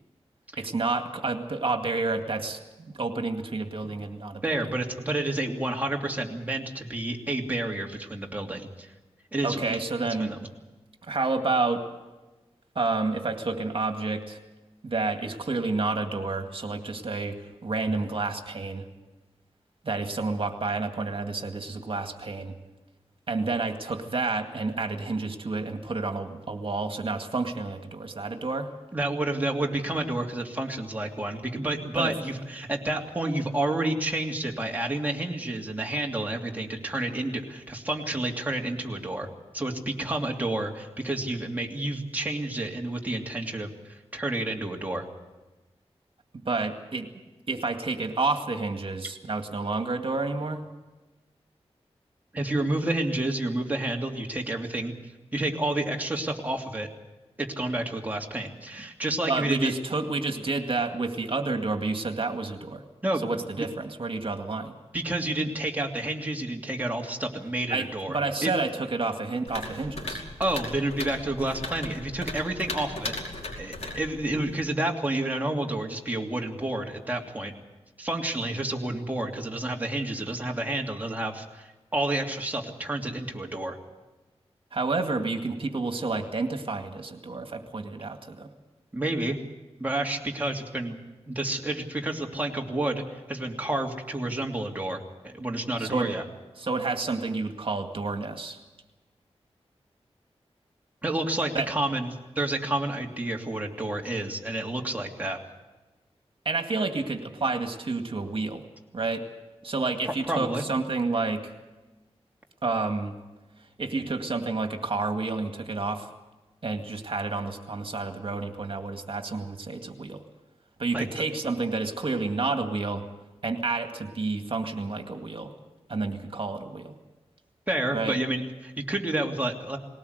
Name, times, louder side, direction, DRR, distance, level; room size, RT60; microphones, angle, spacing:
voice 1, 0.6-4.7 9.4-10.3 11.0-11.8 12.8-14.4 14.8-18.9 19.8-22.5 23.3-28.7 32.0-32.1 46.5-47.1 47.5-50.6 59.3-62.8 63.2-64.7 67.7-70.2 84.7-88.5 95.8-96.1 96.6-98.6 101.5-101.7 106.5-108.6 108.9-109.2 109.6-111.5 112.6-113.2 113.8-116.1 116.6-120.2 120.8-123.0 123.4-125.5 125.9-126.9 127.9-128.2, right 3 dB, 55° right, 5 dB, 2.1 m, -30 dB
voice 2, 4.4-8.9 9.3-9.8 10.2-10.4 28.9-39.3 39.5-45.0 52.3-54.9 55.3-56.9 57.4-59.7 63.0-63.2 63.6-63.7 64.9-68.5 70.4-73.1 73.6-77.5 78.0-83.8 88.9-89.4 89.8-91.0 91.3-93.0 93.3-95.0 95.2-96.2 101.0-105.4 110.3-110.6 120.9-121.2 127.7-129.8, right 1 dB, 15° right, 1 dB, 2.8 m, -30 dB
sound 1, 69.5-74.7, left 2 dB, 90° left, 5.4 m, -37 dB
20.0 x 18.5 x 8.1 m, 1.1 s
wide cardioid pair, 90°, 11 cm